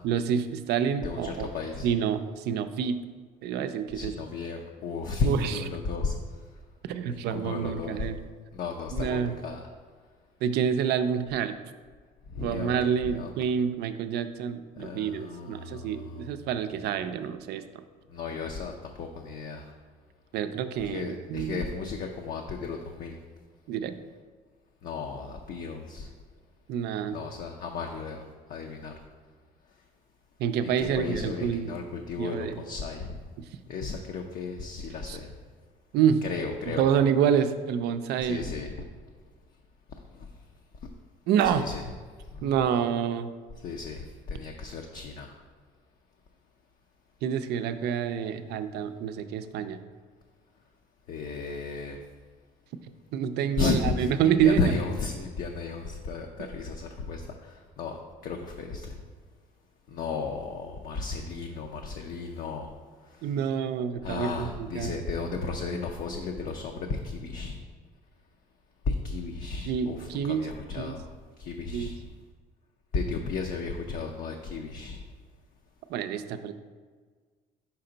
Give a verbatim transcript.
Joseph Stalin de un o cierto país. Sino, Sinofib. Yo voy a decir que es eso. Sinovier, uff, Uy, ninguno de los dos. Ninguno de Ramón los dos. Mercader. No, no, está No. complicada. ¿De quién es el álbum Help? Ni Bob idea, Marley, no. Queen, Michael Jackson, The Beatles. Ah, No, eso sí, eso es para el que sabe, yo no sé esto. no, yo esa tampoco, ni idea. Pero creo que Dije, dije música como antes de los dos mil. diré, No, The Beatles. nah. No, o sea, jamás lo voy a adivinar. ¿En qué ¿En país qué se país se originó el originó el cultivo cultivo del de...? bonsái? Esa creo que sí la sé. Mm, Creo, creo. todos son iguales, el Sí, bonsai. sí. Sí, ¡No! sí. No. Sí, sí. Tenía que ser China. ¿Quién describió la cueva de Alta, no sé qué, España? Eh, No tengo la menor Indiana idea. Jones. Indiana Jones. Te, te risa esa respuesta. No, creo que fue este. No, Marcelino, Marcelino. No, está muy Ah, complicado. dice, ¿de dónde proceden los fósiles de los hombres de Kibish? De Kibish. Ki- Uf, nunca había Kibish, escuchado. Kibish. Kibish. De Etiopía se había escuchado, no de Kibish. Voy a poner esta, pero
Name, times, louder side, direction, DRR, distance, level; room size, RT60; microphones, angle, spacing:
voice 1, 0.0-1.5 1.8-3.0 3.4-4.1 5.2-5.6 6.9-8.2 8.9-9.4 10.4-11.6 12.4-17.6 20.3-21.7 23.7-24.0 26.7-27.2 30.4-31.8 32.2-32.6 33.4-33.5 35.1-35.2 35.9-36.2 36.7-38.5 41.3-41.7 42.4-43.3 47.2-49.8 53.1-54.6 56.4-56.5 63.2-65.0 69.7-70.5 70.8-71.0 71.7-71.9 75.9-76.5, right 8 dB, 75° right, 10 dB, 0.4 m, -27 dB
voice 2, 1.0-1.9 3.9-6.2 7.1-8.1 8.5-9.6 12.3-12.7 13.1-13.3 14.8-16.3 18.1-19.7 20.8-23.2 24.8-26.1 27.1-28.2 28.5-28.9 30.6-33.2 33.7-35.3 36.2-36.9 38.2-38.7 40.1-40.3 41.4-41.8 42.3-42.4 43.6-45.3 51.1-52.0 53.6-58.0 58.2-59.0 59.9-62.7 64.0-67.6 68.9-71.0 71.4-72.0 72.9-75.0, left 4 dB, 55° left, 2 dB, 0.5 m, -34 dB
5.8 x 4.3 x 3.9 m, 1.5 s
cardioid pair, 110°, 17 cm